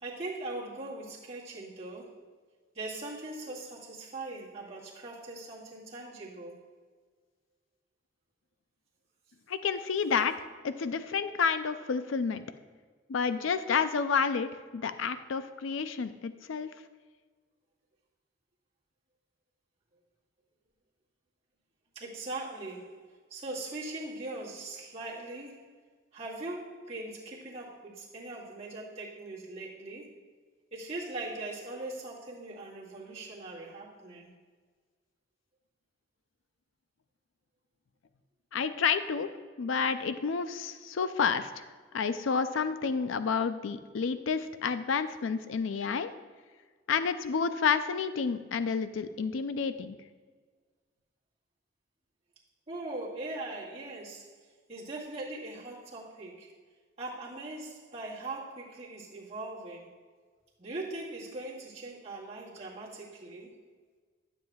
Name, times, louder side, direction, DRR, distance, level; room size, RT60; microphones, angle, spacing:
voice 1, 0.0-2.2 2.7-6.6 22.0-25.8 26.1-30.1 30.7-34.3 52.7-56.5 57.0-60.0 60.6-63.5, right 2 dB, 30° right, -7 dB, 2.0 m, -41 dB
voice 2, 9.5-10.3 10.6-12.4 13.1-16.7 38.5-39.3 39.6-41.7 41.9-46.1 46.9-50.0, left 6 dB, 85° left, 11 dB, 0.4 m, -30 dB
12.0 x 7.6 x 2.3 m, 1.5 s
head